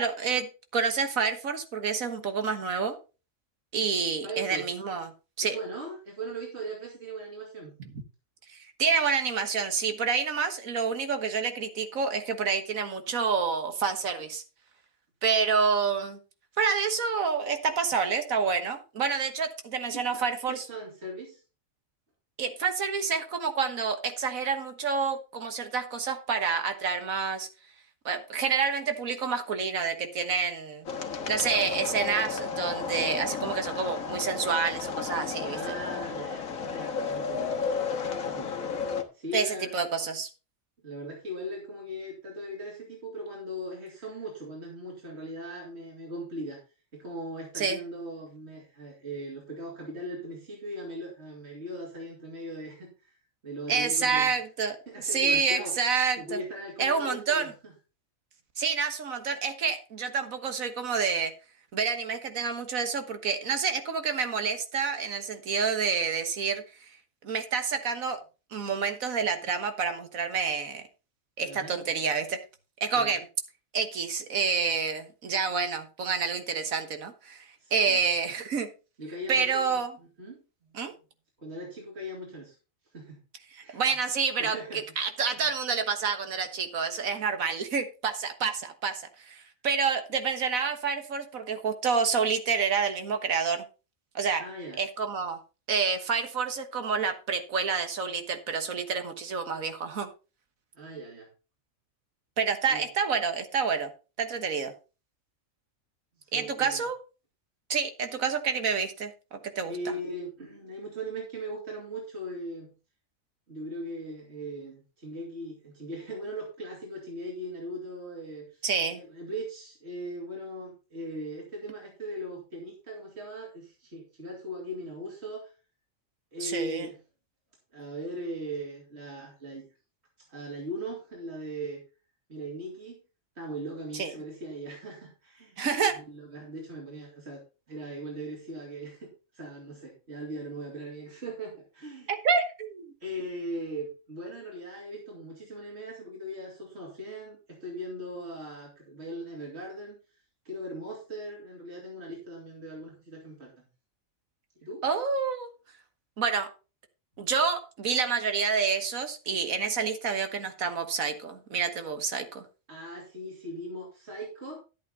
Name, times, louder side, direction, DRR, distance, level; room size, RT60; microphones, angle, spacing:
voice 1, 0.0-3.0 3.7-5.1 5.4-5.6 8.5-14.4 15.2-16.2 16.6-20.7 22.4-27.5 28.1-30.9 31.3-35.8 39.3-40.3 47.6-47.8 53.7-54.8 55.0-56.4 56.8-57.5 58.6-61.3 61.7-66.6 67.2-68.2 68.5-70.8 71.4-72.4 72.8-73.2 73.7-77.5 77.7-78.7 79.3-79.9 80.7-80.9 83.7-84.6 85.0-93.6 94.2-94.4 94.8-95.4 95.7-100.1 102.4-103.9 104.2-104.7 106.3-107.0 107.7-109.7 118.6-119.0 126.4-126.9 133.9-134.1 135.6-136.0 142.1-142.9 154.8-155.5 156.2-156.5 157.2-162.5, right 5 dB, 85° right, 8 dB, 1.7 m, -28 dB
voice 2, 4.2-4.7 5.4-7.8 19.9-21.4 35.5-37.6 38.2-38.5 39.1-39.7 40.8-46.6 46.9-53.2 53.4-54.4 54.9-55.8 56.2-57.7 71.4-71.8 72.9-73.1 77.6-78.0 79.0-80.7 81.4-82.6 82.9-83.2 83.6-83.8 84.4-85.0 85.3-85.5 94.4-94.8 100.7-101.3 102.7-102.9 106.2-106.8 109.7-112.7 113.5-118.7 118.9-125.5 126.3-127.0 127.7-129.6 130.3-131.8 132.3-133.0 133.4-137.4 137.7-142.1 143.0-150.0 150.4-153.7 154.6-154.8 162.7-164.6, right 1 dB, 50° right, -2 dB, 3.0 m, -39 dB
sound 1, 30.9-39.0, left 5 dB, 85° left, 1.7 m, -32 dB
11.0 x 8.4 x 4.0 m, 0.32 s
omnidirectional pair, 1.4 m